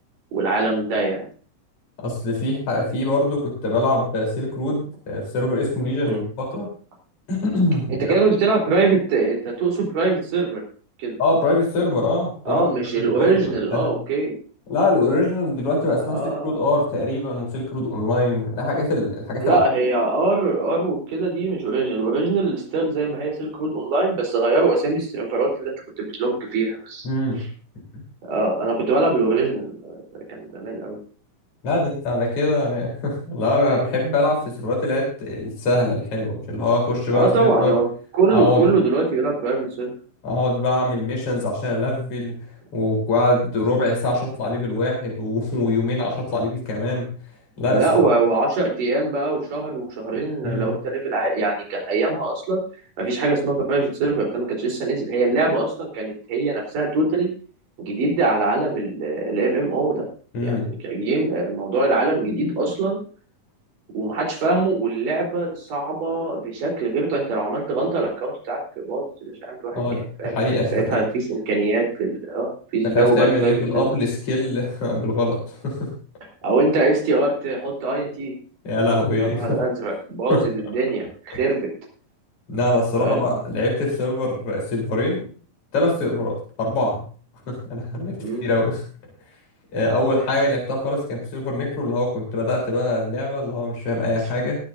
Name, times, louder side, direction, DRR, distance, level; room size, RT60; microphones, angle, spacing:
voice 1, 0.3-1.3 6.1-6.2 7.9-10.6 11.0-11.2 12.5-14.4 16.0-16.6 19.4-27.1 28.3-29.7 30.3-31.0 37.1-37.9 38.1-39.9 47.7-52.6 53.0-57.3 57.8-60.1 60.4-63.0 63.9-70.4 70.7-73.9 76.4-78.3 79.1-81.7 83.0-83.3 88.2-88.5, right 3 dB, 65° right, -1 dB, 5.6 m, -22 dB
voice 2, 2.0-6.7 7.3-8.0 11.2-12.6 13.2-13.3 13.7-13.9 14.7-19.6 27.0-27.4 27.9-28.0 31.6-37.8 38.3-38.6 40.2-42.4 42.7-47.1 47.6-47.9 50.4-50.7 60.3-60.7 69.7-71.0 72.9-75.9 78.6-79.6 80.3-80.4 82.5-85.2 85.7-87.0 87.5-88.8 89.7-94.6, left 2 dB, 40° left, -2 dB, 4.7 m, -23 dB
23.0 x 9.5 x 2.7 m, 0.39 s
omnidirectional pair, 4.2 m